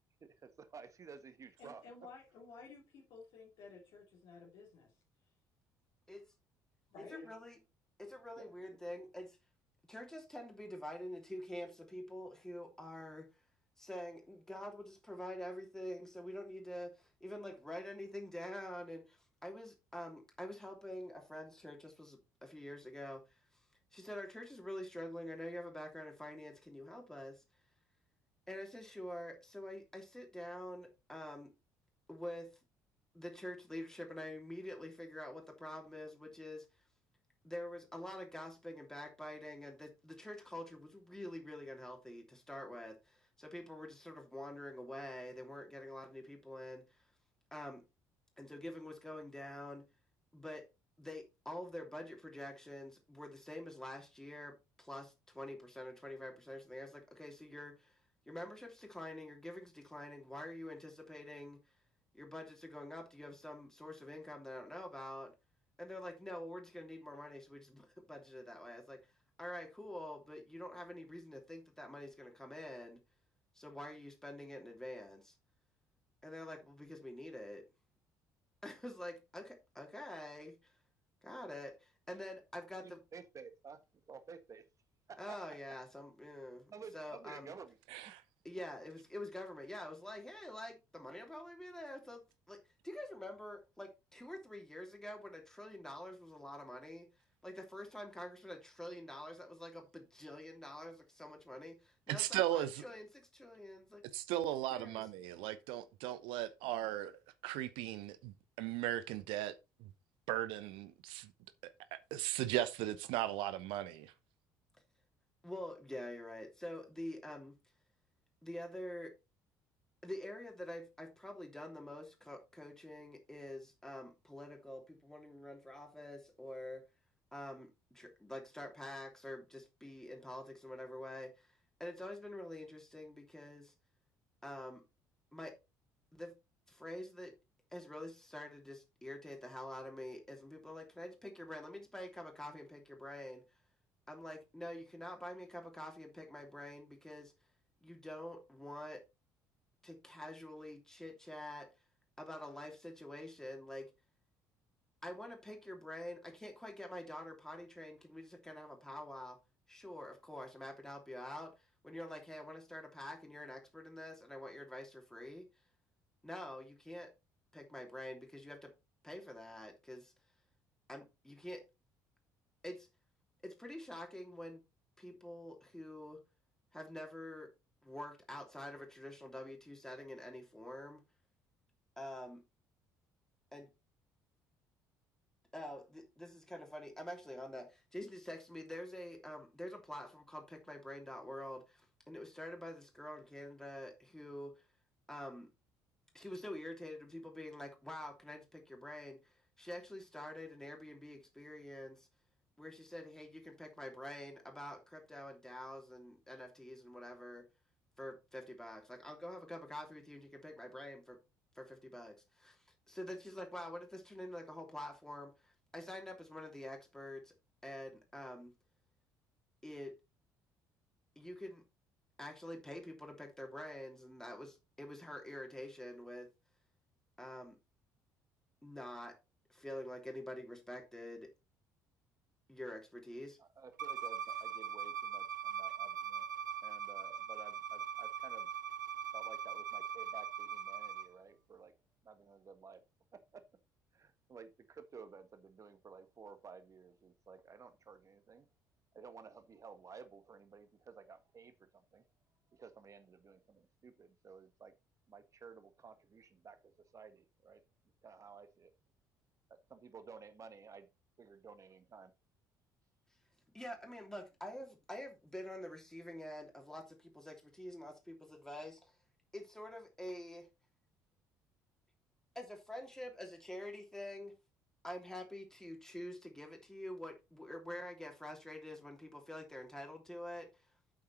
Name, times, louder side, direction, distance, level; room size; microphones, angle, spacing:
voice 1, 0.2-1.8 7.2-7.3 8.4-8.5 82.8-83.8 84.1-84.6 85.1-85.4 86.7-87.8 233.4-236.2 236.6-238.5 239.1-241.7 242.0-242.8 243.1-243.4 243.9-248.4 248.9-251.5 251.9-252.0 252.5-254.7 255.1-256.6 256.9-257.6 258.0-258.7 259.7-260.9 261.2-262.1, right 5 dB, 35° right, 1.6 m, -54 dB
voice 2, 1.6-5.0 6.9-7.2, left 4 dB, 55° left, 3.0 m, -54 dB
voice 3, 7.0-7.6 8.0-9.4 9.9-13.3 13.8-23.2 23.9-27.4 28.5-31.5 32.1-32.5 33.1-36.7 37.4-47.0 47.5-47.8 48.4-49.8 50.3-50.7 51.0-58.0 58.3-61.6 62.1-65.3 65.8-69.0 69.4-73.0 73.5-75.3 76.2-77.7 78.6-80.7 81.2-83.0 85.2-87.5 88.4-92.6 92.8-97.1 97.4-104.0 104.7-105.0 115.4-117.6 118.4-119.1 120.0-126.8 127.3-133.7 134.4-134.8 135.3-135.5 136.1-136.3 136.7-137.3 137.7-143.4 144.1-147.3 147.8-149.0 149.8-151.7 152.2-153.9 155.0-159.4 159.7-165.5 166.2-167.1 167.5-168.7 169.0-170.1 170.9-171.6 172.6-172.9 173.4-174.6 175.0-176.2 176.7-177.5 177.8-181.0 182.0-182.4 183.5-183.7 185.5-194.6 195.1-195.5 196.1-202.1 202.6-207.5 208.0-211.2 211.5-217.3 217.6-218.5 219.6-219.9 221.2-221.6 222.2-226.3 227.2-227.6 228.6-229.2 229.5-231.3 232.5-233.4 263.5-268.9 269.3-270.5 272.3-274.4 274.8-280.5, left 1 dB, 5° left, 3.0 m, -47 dB
voice 4, 87.9-88.2 102.1-102.8 104.1-109.5 109.8-109.9 110.3-111.3 111.6-114.1, right 14 dB, 60° right, 0.8 m, -37 dB
Bowed string instrument, 233.8-241.1, right 8 dB, 80° right, 0.5 m, -41 dB
8.4 x 7.5 x 4.2 m
figure-of-eight pair, 55°, 10 cm